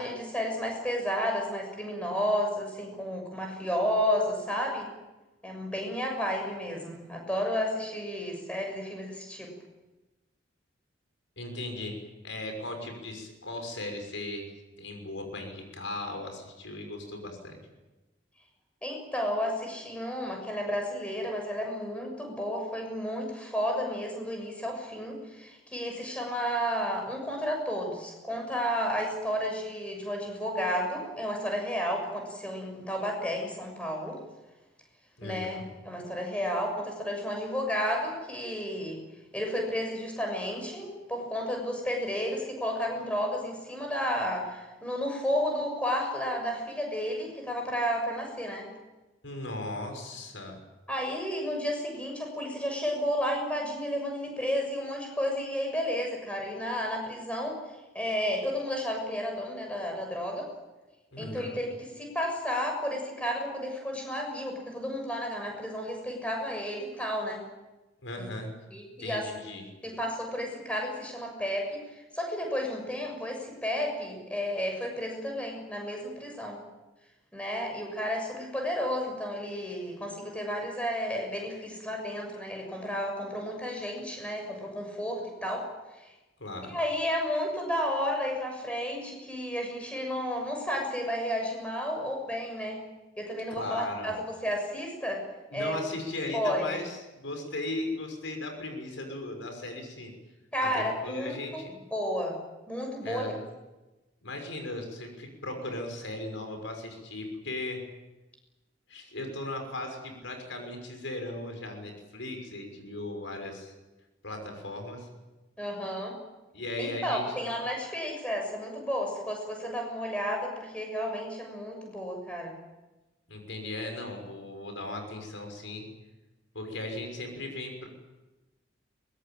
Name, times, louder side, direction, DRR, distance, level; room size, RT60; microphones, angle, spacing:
voice 1, 0.0-4.9 5.4-9.5 18.8-34.2 35.2-39.0 39.3-48.7 50.9-57.6 58.0-60.5 61.2-67.4 68.2-68.3 68.7-69.3 69.8-71.8 72.1-76.6 77.3-85.7 86.0-86.1 86.7-92.8 93.2-95.2 95.5-95.8 96.3-96.8 100.5-102.4 102.7-103.3 115.6-116.1 116.8-122.5, equal, 5° left, 2 dB, 6.8 m, -32 dB
voice 2, 11.4-11.9 12.2-14.5 14.8-17.6 35.2-35.6 49.2-50.6 61.1-61.6 68.0-68.5 69.0-69.6 86.4-86.7 93.5-94.1 95.5-100.1 100.6-101.8 103.0-103.4 104.2-107.8 108.9-113.7 114.2-115.1 116.5-117.4 123.3-125.9 126.5-127.9, left 2 dB, 85° left, 4 dB, 6.3 m, -37 dB
23.5 x 22.0 x 9.0 m, 1.1 s
head